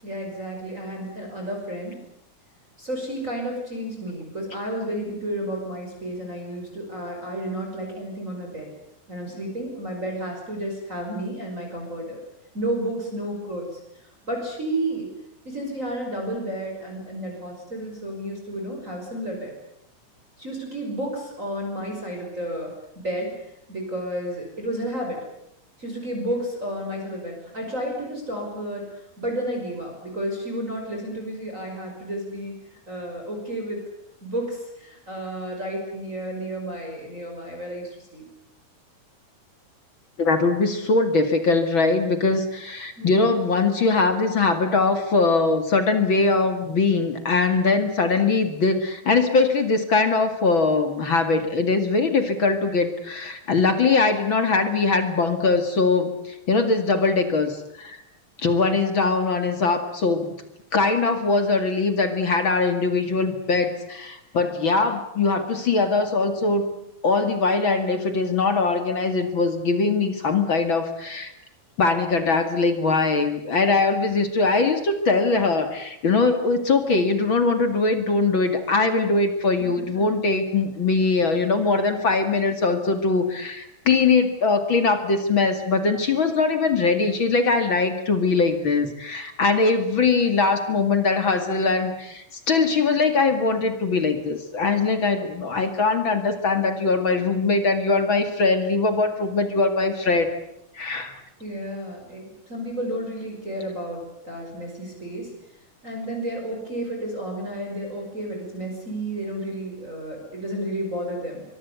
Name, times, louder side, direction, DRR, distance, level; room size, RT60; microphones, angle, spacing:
voice 1, 0.0-2.0 2.8-8.7 9.1-12.2 12.5-13.8 14.3-15.1 15.4-19.5 20.4-22.7 23.0-23.3 23.7-25.2 25.8-32.5 32.9-33.8 34.2-38.2 43.0-43.2 79.8-80.1 101.4-105.3 105.8-111.4, right 1 dB, 20° right, 0 dB, 5.9 m, -31 dB
voice 2, 40.2-58.0 58.4-60.3 60.7-66.7 67.0-71.3 71.8-100.3 100.7-101.1, left 3 dB, 40° left, 8 dB, 2.4 m, -21 dB
24.5 x 23.0 x 8.3 m, 0.81 s
omnidirectional pair, 4.1 m